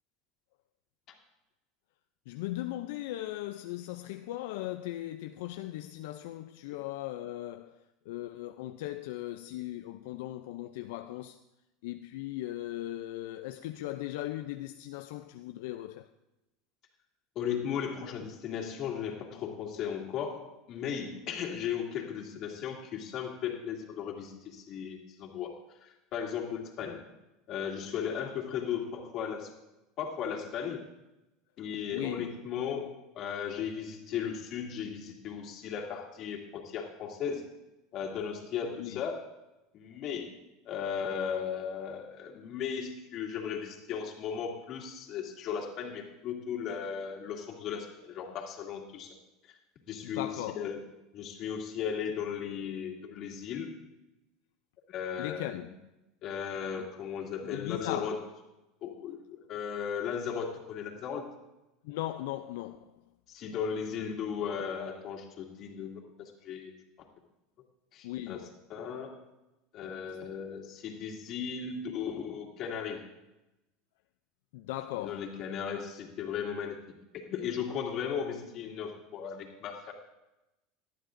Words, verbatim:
Je me demandais, euh, ce- ça serait quoi euh, tes, tes prochaines destinations que tu as euh, euh, en tête euh, si, pendant, pendant tes vacances? Et puis, euh, est-ce que tu as déjà eu des destinations que tu voudrais refaire? Honnêtement, les prochaines destinations, je n'ai pas trop pensé encore, mais j'ai eu quelques destinations que ça me fait plaisir de revisiter ces, ces endroits. Par exemple, l'Espagne. Euh, je suis allé à peu près deux ou trois fois à l'Es- trois fois à l'Espagne et Oui, honnêtement, euh, j'ai visité le sud, j'ai visité aussi la partie frontière française, euh, Donostia, tout oui, ça. Mais, euh, mais ce que j'aimerais visiter en ce moment plus, euh, c'est toujours l'Espagne, mais plutôt la- le centre de l'Espagne, genre Barcelone, tout ça. Je suis aussi, d'accord. allé- je suis aussi allé dans les, dans les îles, euh, Lesquelles? euh, comment on les appelle, Ibiza. Lanzarote. Oh, Euh, Lanzarote, tu connais Lanzarote? Non, non, non. Si dans les îles d'eau, euh, attends, je te dis le nom parce que j'ai, je me rappelle pas. Oui, Instant. Euh, c'est des îles d'eau Canaries. Dans d'accord. les Canaries, c'était vraiment magnifique. Et je compte vraiment visiter une autre fois avec ma femme.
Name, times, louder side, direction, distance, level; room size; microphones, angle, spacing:
voice 1, 2.3-7.8 8.1-11.4 11.8-16.1 31.9-32.3 38.8-39.0 50.0-50.7 55.2-55.7 57.4-58.2 61.8-63.0 68.0-68.5 74.5-75.3, left 15 dB, 80° left, 0.4 m, -38 dB
voice 2, 17.4-25.5 25.8-27.0 27.5-29.5 30.0-30.8 31.6-37.4 37.9-39.2 39.7-40.3 40.6-49.2 49.5-49.6 49.9-50.8 51.1-53.7 54.9-55.6 56.2-58.2 58.8-61.3 63.3-66.7 67.9-68.4 68.7-69.1 69.7-73.0 75.0-79.9, left 7 dB, 50° left, 2.5 m, -36 dB
18.5 x 11.5 x 2.6 m
supercardioid pair, 125°, 0 cm